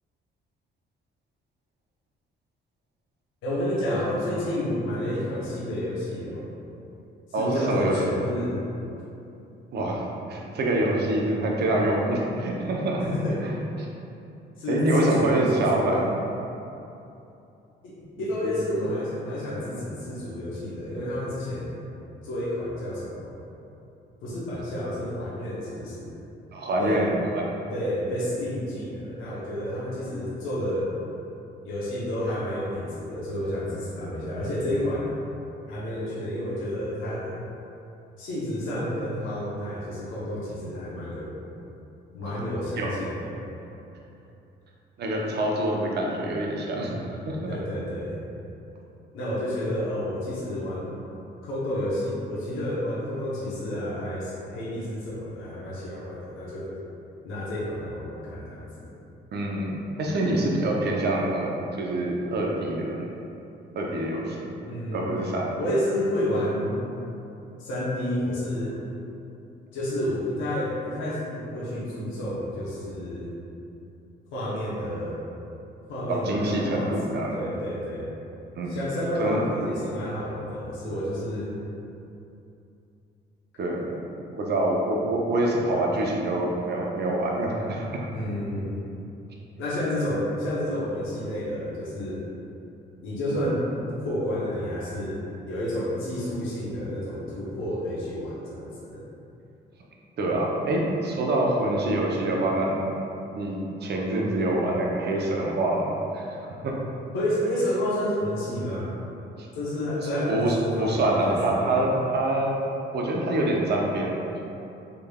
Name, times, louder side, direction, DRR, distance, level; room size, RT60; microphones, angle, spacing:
voice 1, 3.4-6.4 7.4-8.6 13.0-13.4 14.6-16.1 17.8-21.8 22.2-23.4 24.2-26.2 26.8-27.1 27.7-30.9 31.6-35.1 35.7-37.3 38.2-41.3 42.1-43.5 47.5-48.2 49.1-51.0 51.4-56.8 57.2-58.9 64.7-65.1 65.6-66.9 67.6-68.7 69.7-73.3 74.3-75.2 75.9-78.1 78.7-81.5 88.1-88.8 89.6-92.2 93.0-93.7 94.0-99.0 107.1-108.9 109.5-111.7, left 1 dB, 85° left, -8 dB, 0.8 m, -30 dB
voice 2, 7.3-8.1 9.7-13.0 13.4-13.5 13.8-13.9 14.7-16.0 18.4-18.7 26.5-27.6 42.3-42.4 42.8-42.9 45.0-47.6 59.3-63.0 63.7-64.5 64.9-65.5 76.1-77.4 78.6-78.7 79.1-79.4 83.6-88.1 100.2-102.8 103.3-106.4 106.6-106.8 109.4-109.5 110.3-112.6 112.9-114.4, right 1 dB, 55° right, -2 dB, 0.6 m, -26 dB
3.7 x 3.3 x 2.2 m, 2.8 s
cardioid pair, 90°, 20 cm